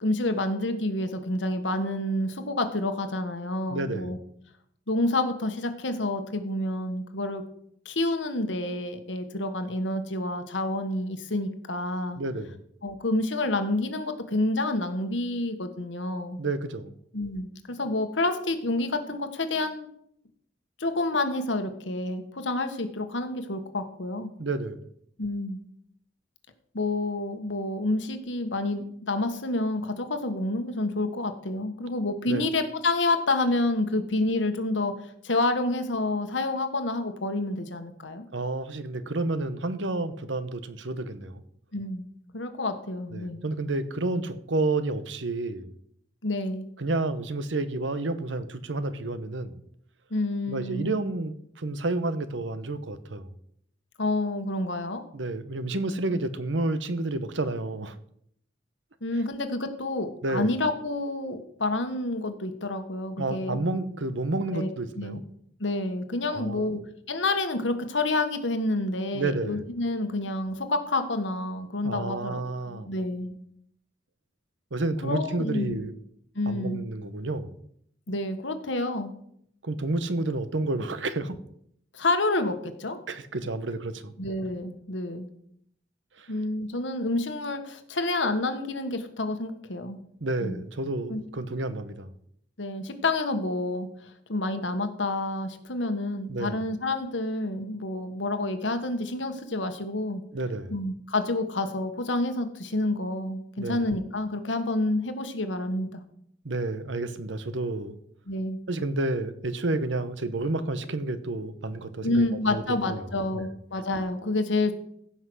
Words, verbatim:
음식을 만들기 위해서 굉장히 많은 수고가 들어가잖아요. 네네. 뭐 농사부터 시작해서 어떻게 보면 그거를 키우는 데에 들어간 에너지와 자원이 있으니까 네네. 어 그 음식을 남기는 것도 굉장한 낭비거든요. 네 그죠. 음 그래서 뭐 플라스틱 용기 같은 거 최대한 쪼금만 해서 이렇게 포장할 수 있도록 하는 게 좋을 것 같고요. 네네. 음. 뭐 뭐 음식이 많이 남았으면 가져가서 먹는 게 전 좋을 것 같아요. 그리고 뭐 네. 비닐에 포장해 왔다 하면 그 비닐을 좀 더 재활용해서 사용하거나 하고 버리면 되지 않을까요? 아 사실 근데 그러면은 환경 부담도 좀 줄어들겠네요. 음 그럴 것 같아요. 네. 네. 저는 근데 그런 조건이 없이 네. 그냥 음식물 쓰레기와 일회용품 사용 둘 중 하나 비교하면은 뭔가 이제 음. 일회용품 사용하는 게 더 안 좋을 것 같아요. 어 그런가요? 네. 왜냐면 음식물 쓰레기 이제 동물 친구들이 먹잖아요. 음 근데 그것도 네. 아니라고 말하는 것도 있더라고요. 아 그게 안 먹 그 못 먹는 네 것도 네. 있나요? 네. 그냥 뭐 아. 옛날에는 그렇게 처리하기도 했는데 네네. 요새는 그냥 소각하거나 그런다고 하더라고요. 아. 네. 요새는 동물 그런 친구들이 안 음. 먹는 거군요. 네 그렇대요. 그럼 동물 친구들은 어떤 걸 먹을까요? 사료를 먹겠죠? 그 그죠. 아무래도 그렇죠. 네. 네. 음 저는 음식물 최대한 안 남기는 게 좋다고 생각해요. 네. 음. 저도 음. 그건 동의하는 바입니다. 네. 식당에서 뭐 좀 많이 남았다 싶으면은 네. 다른 사람들 뭐 뭐라고 얘기하든지 신경 쓰지 마시고 네네. 음 가지고 가서 포장해서 드시는 거 네. 괜찮으니까 그렇게 한번 해 보시길 바랍니다. 네 알겠습니다. 저도 네. 사실 근데 애초에 그냥 제 먹을 만큼만 시키는 게 또 맞는 것 같다고 생각이 음 많이 맞죠, 들었거든요. 네. 맞죠. 맞아요. 그게 제일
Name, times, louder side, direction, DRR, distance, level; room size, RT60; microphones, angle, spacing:
voice 1, 0.0-4.2 4.9-7.4 7.8-12.2 12.8-16.4 17.1-19.9 20.8-24.3 25.2-25.6 26.7-38.2 41.7-43.4 46.2-46.7 50.1-50.9 54.0-55.0 59.0-63.6 64.5-64.7 65.0-65.2 65.6-66.8 67.1-73.3 75.0-75.8 76.3-76.8 78.1-79.1 81.9-83.0 84.2-85.3 86.3-90.0 90.4-90.6 91.1-91.2 92.6-100.2 100.7-106.0 108.3-108.6 112.0-114.7, left 2 dB, 85° left, 7 dB, 1.5 m, -29 dB
voice 2, 3.7-4.1 12.2-12.6 16.4-16.9 24.4-24.8 32.3-32.4 38.3-41.4 43.1-45.7 46.8-49.6 50.5-53.3 55.1-58.0 60.2-60.5 63.2-65.2 66.3-66.8 69.1-69.6 71.8-73.0 74.7-75.9 76.5-77.5 79.6-81.4 83.1-84.1 86.2-86.3 90.2-92.1 96.3-96.6 100.3-100.8 103.6-103.8 106.4-108.0 108.7-113.0 113.3-113.4, right 2 dB, 80° right, 12 dB, 1.0 m, -30 dB
15.5 x 5.8 x 6.3 m, 0.70 s
head